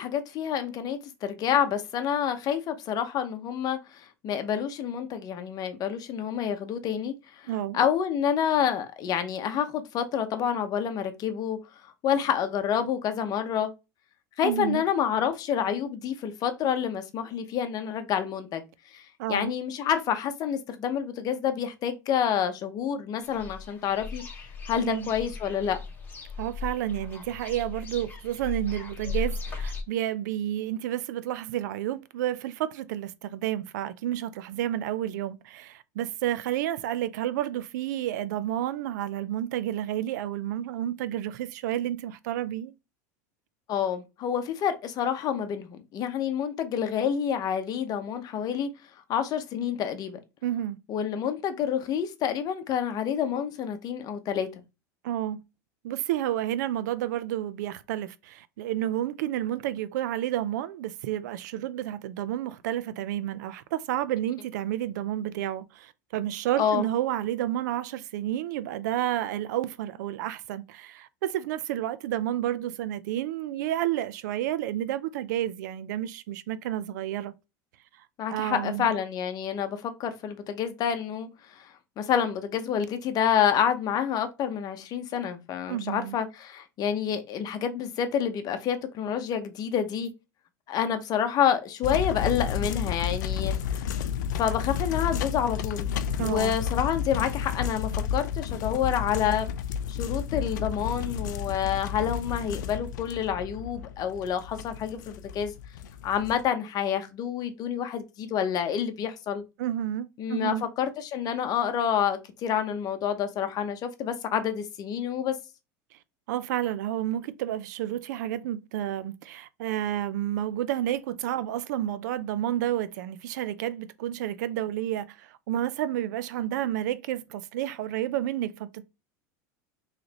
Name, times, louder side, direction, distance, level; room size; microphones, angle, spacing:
voice 1, 0.0-11.6 12.0-13.7 14.4-18.6 18.9-24.2 24.7-25.8 43.7-48.7 49.1-50.2 50.9-54.6 66.6-66.9 78.2-90.1 90.7-93.9 94.4-95.9 96.2-99.5 99.9-105.5 106.0-109.4 110.2-115.3, left 8 dB, 40° left, 0.8 m, -28 dB
voice 2, 7.4-7.8 14.4-14.8 19.2-19.5 24.8-25.1 26.4-42.7 50.4-50.8 55.0-55.4 55.8-77.3 78.3-78.9 85.7-86.2 96.2-96.5 109.6-110.6 116.3-128.9, right 12 dB, 80° right, 0.4 m, -30 dB
sound 1, 23.2-29.8, left 4 dB, 20° left, 1.3 m, -37 dB
sound 2, 91.8-106.4, left 8 dB, 85° left, 0.5 m, -31 dB
3.9 x 3.2 x 2.9 m
supercardioid pair, 115°, 10 cm